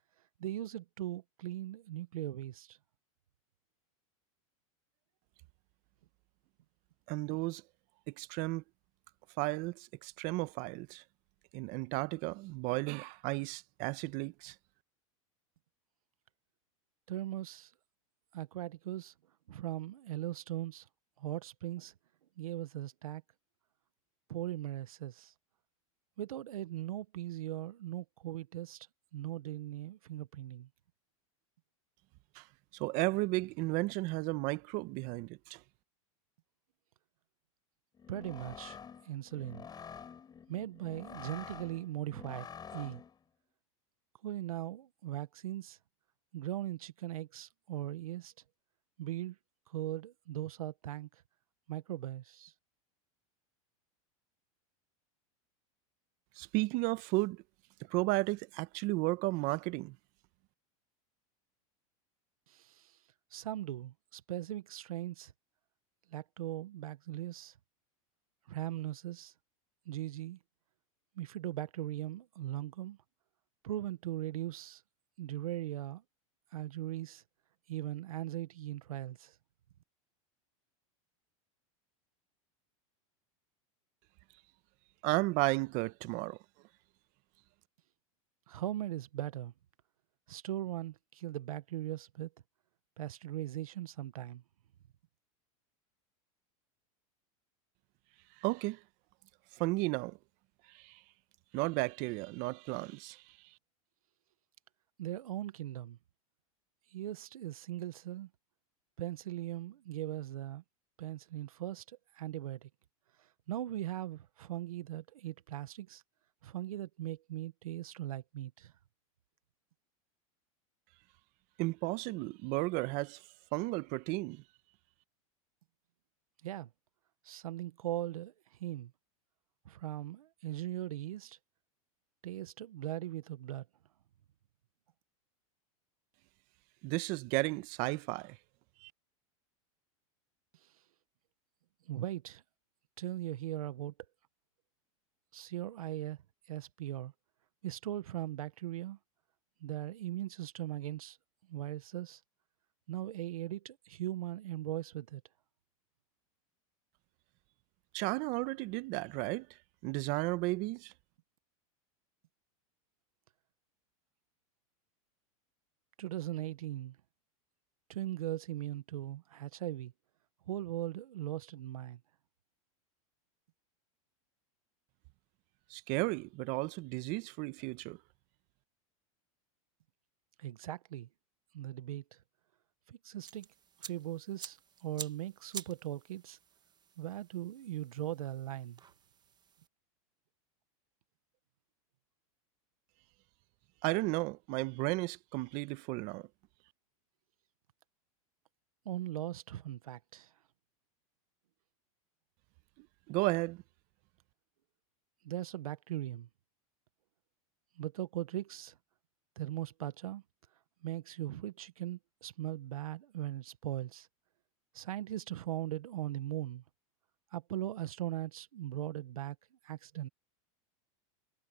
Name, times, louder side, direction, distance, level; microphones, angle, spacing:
voice 1, 0.4-2.8 17.1-17.7 18.3-19.1 19.5-20.8 21.2-21.9 22.4-23.2 24.3-25.3 26.2-28.9 29.1-30.7 38.1-38.8 39.0-39.7 40.5-42.5 42.7-43.0 44.2-45.8 46.3-48.3 49.0-49.4 49.7-51.1 51.7-52.5 62.5-63.0 63.3-65.3 66.1-67.5 68.5-69.3 69.8-70.4 71.1-73.0 73.6-74.8 75.2-76.0 76.5-77.2 77.7-79.3 88.5-89.5 90.3-92.3 93.0-94.4 105.0-106.0 106.9-108.3 109.0-110.6 111.0-112.7 113.2-116.0 116.4-118.7 126.4-126.7 127.2-128.3 128.6-128.9 129.6-131.4 132.2-133.6 141.8-142.4 143.0-143.9 145.3-146.2 146.5-147.1 147.6-149.0 149.6-151.2 151.5-152.2 152.9-155.2 166.0-167.0 167.9-169.9 170.5-172.0 180.4-181.1 181.5-182.0 182.9-183.5 183.8-186.4 187.0-188.8 198.8-200.3 205.2-206.3 207.8-208.8 209.4-210.2 210.8-214.1 214.7-216.6 217.3-219.4 219.6-220.1, right 13 dB, 85° right, 1.4 m, -39 dB
voice 2, 7.1-7.6 8.1-8.6 9.4-11.0 11.5-14.5 32.3-32.4 32.7-35.6 56.4-57.4 57.9-60.0 85.0-86.4 98.4-98.8 99.5-100.2 100.7-101.0 101.5-103.2 121.6-123.2 123.5-124.4 136.8-138.4 138.8-138.9 157.9-159.5 159.8-160.9 175.7-178.0 193.8-196.3 202.8-203.6, right 23 dB, 50° right, 1.1 m, -34 dB
sound 1, 37.9-43.2, left 7 dB, 25° left, 6.0 m, -48 dB
sound 2, 183.2-189.7, right 8 dB, 25° right, 1.3 m, -50 dB
supercardioid pair, 120°, 18 cm